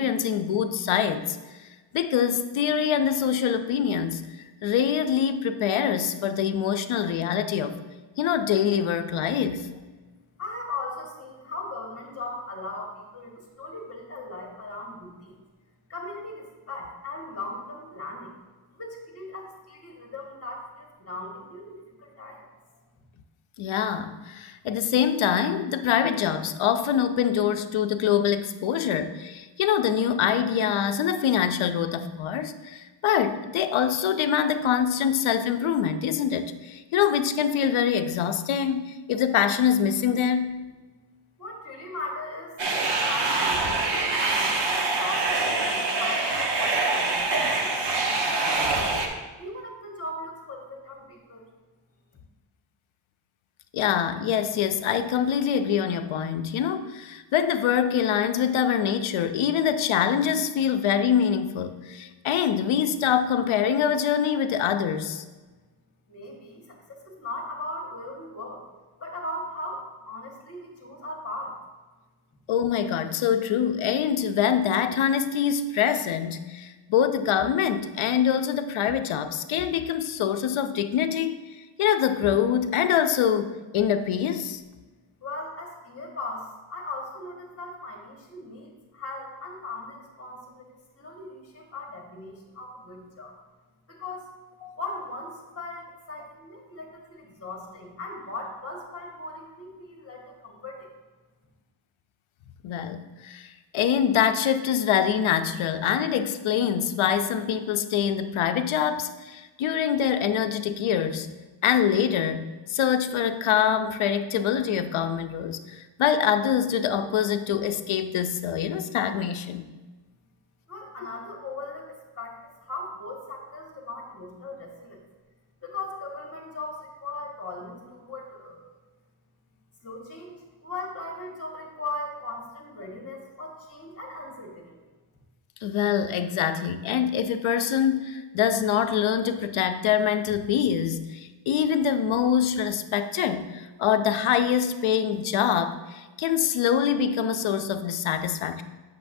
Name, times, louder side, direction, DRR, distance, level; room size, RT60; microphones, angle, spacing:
voice 1, 0.0-1.4 1.9-7.8 8.2-9.7 23.6-40.6 53.7-65.2 72.5-81.4 81.8-84.6 94.6-94.7 102.6-111.3 111.6-119.7 135.6-148.6, left 9 dB, 85° left, 10 dB, 0.6 m, -24 dB
voice 2, 10.4-15.4 15.9-18.3 18.7-22.4 41.4-48.9 49.4-51.4 66.1-68.6 69.0-71.6 85.2-90.7 90.9-93.3 93.9-94.3 94.7-100.9 120.7-125.0 125.6-128.6 129.8-134.7, left 2 dB, 30° left, 0 dB, 1.5 m, -38 dB
sound 1, 42.6-49.1, right 3 dB, 60° right, 1.0 m, -25 dB
8.1 x 6.7 x 2.6 m, 1.2 s
wide cardioid pair, 145°, 47 cm